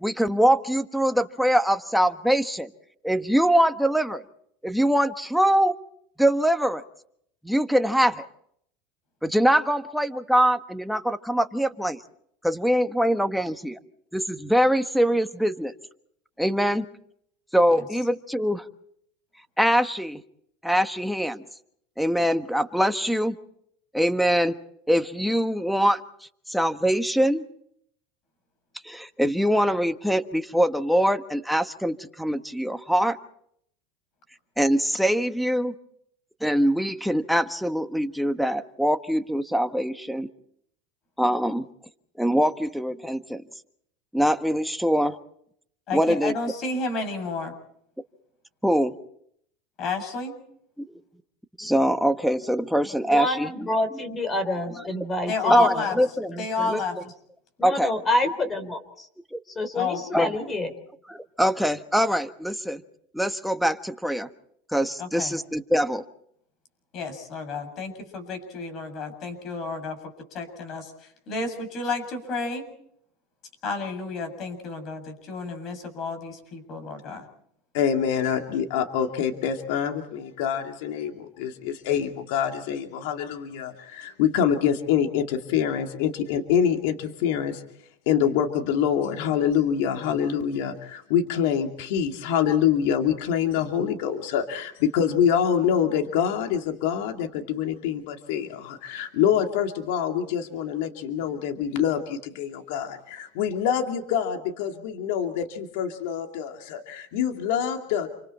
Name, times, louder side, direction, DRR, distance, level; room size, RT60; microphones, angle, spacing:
voice 1, 0.0-2.7 3.0-4.2 4.6-5.8 6.2-6.8 7.4-8.2 9.2-12.0 12.4-13.8 14.1-15.7 16.4-16.8 17.5-18.6 19.6-20.2 20.6-21.4 22.0-23.4 23.9-24.6 24.9-26.0 26.5-27.5 28.8-33.2 34.6-35.7 36.4-40.3 41.2-41.6 42.2-43.4 44.1-45.2 45.9-46.3 48.6-48.9 50.8-50.9 51.6-53.5 55.5-56.3 56.7-56.8 57.6-57.9 59.3-59.4 60.1-60.3 61.1-62.8 63.1-64.3 64.7-66.0, equal, ahead, 7 dB, 1.4 m, -23 dB
voice 2, 45.9-47.5 49.8-50.3 55.3-56.0 56.4-57.0 59.7-60.0 65.0-65.3 66.9-70.0 70.3-72.6 73.6-77.2, left 4 dB, 45° left, 8 dB, 7.5 m, -30 dB
voice 3, 53.1-55.9 56.3-56.7 57.6-59.1 59.5-60.7, left 1 dB, 20° left, 10 dB, 3.9 m, -28 dB
voice 4, 77.7-87.6 88.1-108.1, left 8 dB, 75° left, 4 dB, 2.5 m, -25 dB
29.0 x 25.0 x 4.3 m, 0.69 s
supercardioid pair, 115°, 0 cm